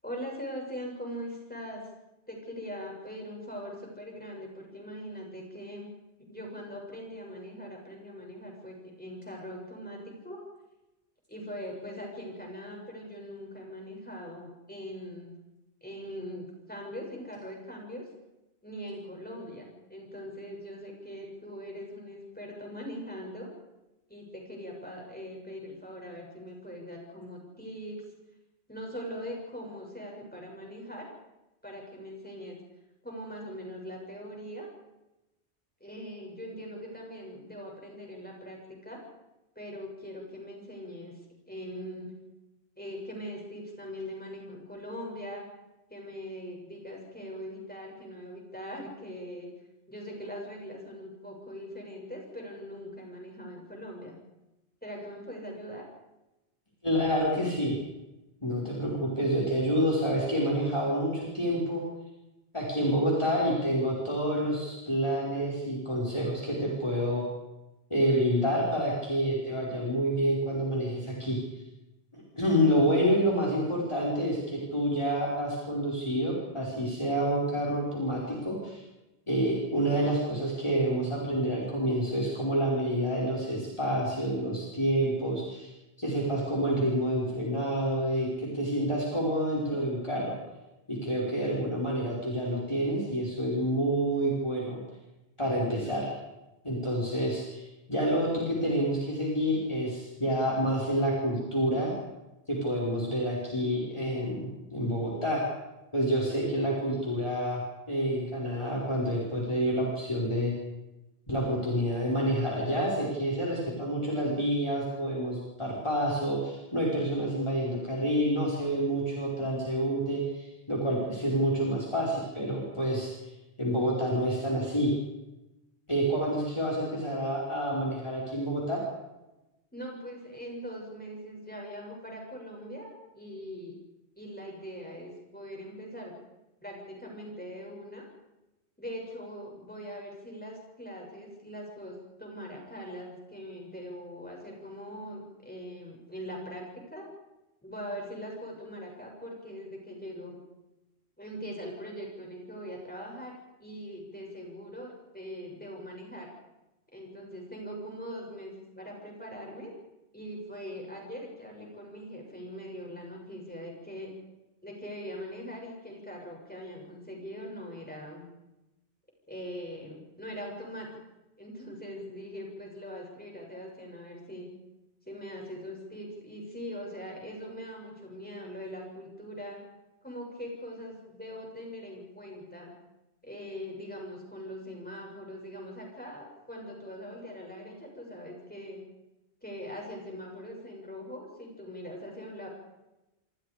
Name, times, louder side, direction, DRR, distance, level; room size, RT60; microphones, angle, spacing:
voice 1, 0.0-1.9 2.3-5.9 6.3-10.4 11.3-15.3 15.8-18.0 18.6-23.5 24.1-28.0 28.7-31.1 31.6-32.6 33.0-34.7 35.8-39.0 39.6-41.1 41.5-42.1 42.8-45.4 45.9-49.5 49.9-54.1 54.8-55.9 129.7-133.8 134.2-136.1 136.6-138.0 138.8-147.1 147.6-150.4 151.2-156.3 156.9-159.7 160.1-164.1 164.6-168.2 169.3-170.9 171.4-174.5 175.1-179.6 180.0-182.7 183.2-188.8 189.4-192.5, equal, 10° left, -1 dB, 7.5 m, -41 dB
voice 2, 56.8-57.8 58.4-61.8 62.5-67.2 67.9-71.4 72.1-78.8 79.3-85.7 86.0-90.3 90.9-94.8 95.4-96.1 96.6-97.6 97.9-101.9 102.5-105.5 105.9-107.6 107.9-110.5 111.3-123.1 123.6-124.9 125.9-128.8, equal, 25° left, -3 dB, 5.4 m, -28 dB
27.5 x 26.5 x 5.2 m, 0.99 s
omnidirectional pair, 1.1 m